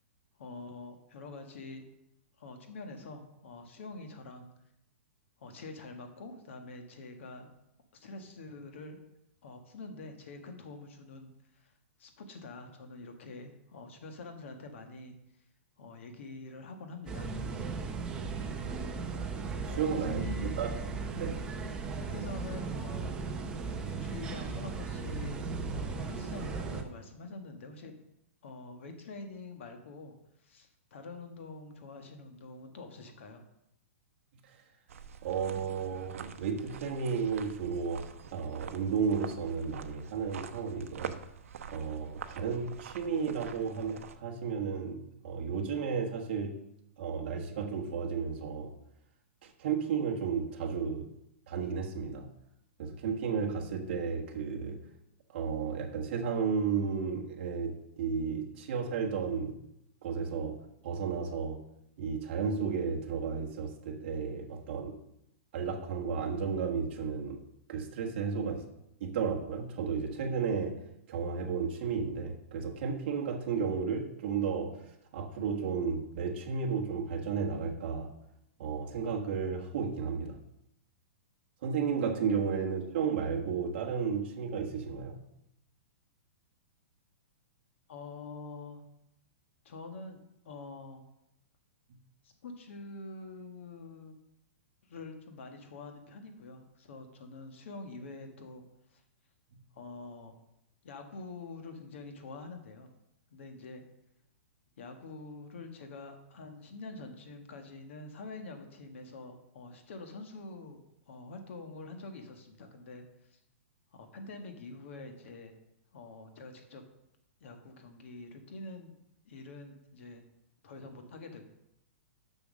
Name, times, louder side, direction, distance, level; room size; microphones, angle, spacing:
voice 1, 0.4-1.8 2.4-4.5 5.4-7.5 7.9-9.0 9.4-11.7 12.0-15.1 15.8-17.3 17.8-18.0 19.6-20.5 22.1-23.1 23.9-25.4 25.7-27.9 28.4-30.2 30.4-33.4 82.3-82.4 87.9-88.8 89.6-91.0 92.2-94.2 94.8-98.6 98.9-99.0 99.7-100.3 100.8-102.9 103.3-103.8 104.8-110.8 111.1-113.4 113.9-115.5 115.9-116.8 117.4-118.9 119.2-120.2 120.6-121.5, left 3 dB, 60° left, 1.5 m, -46 dB
sound 1, 17.1-26.8, right 4 dB, 10° right, 0.6 m, -36 dB
voice 2, 19.8-20.2 20.6-20.7 21.2-21.4 35.2-41.1 41.7-46.6 47.0-48.7 49.4-51.1 51.5-52.3 52.8-54.8 55.3-59.6 60.0-61.6 62.0-65.0 65.5-67.4 67.7-68.7 69.0-70.8 71.1-74.8 75.1-78.1 78.6-80.4 81.6-85.2, right 6 dB, 40° right, 1.4 m, -33 dB
sound 2, 34.9-44.2, right 7 dB, 75° right, 0.7 m, -46 dB
7.1 x 6.2 x 6.4 m
hypercardioid pair, 170°, 8 cm